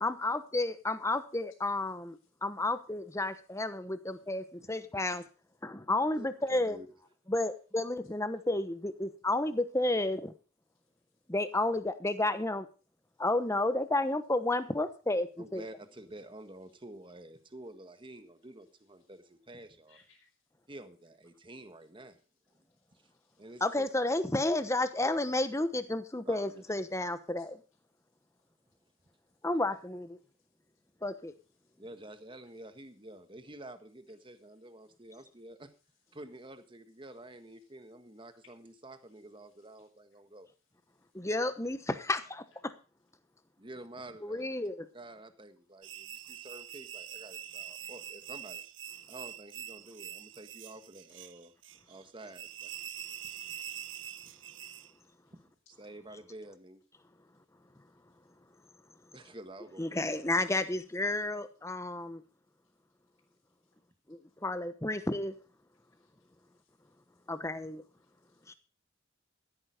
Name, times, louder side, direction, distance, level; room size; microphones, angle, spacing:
voice 1, 0.0-5.2 5.6-6.8 7.3-10.3 11.3-12.7 13.2-15.6 23.6-27.6 29.4-30.2 31.0-31.3 41.1-42.7 44.2-44.9 59.8-62.2 64.1-65.3 67.3-67.8 68.5-68.6, left 2 dB, 15° left, 1.0 m, -31 dB
voice 2, 6.2-6.9 15.4-20.0 20.7-22.2 23.4-23.9 26.3-26.8 31.8-35.7 36.1-40.5 43.6-44.4 44.9-48.6 49.1-51.5 51.9-52.7 55.8-56.8 59.1-60.2, right 1 dB, 25° right, 1.5 m, -49 dB
voice 3, 19.9-20.4 22.7-23.4 27.4-27.5 31.6-31.7 39.8-39.9 65.9-66.1 66.5-66.7 68.0-68.6, left 5 dB, 80° left, 3.4 m, -69 dB
sound 1, 45.8-54.9, right 10 dB, 65° right, 0.8 m, -45 dB
15.0 x 9.1 x 5.0 m
head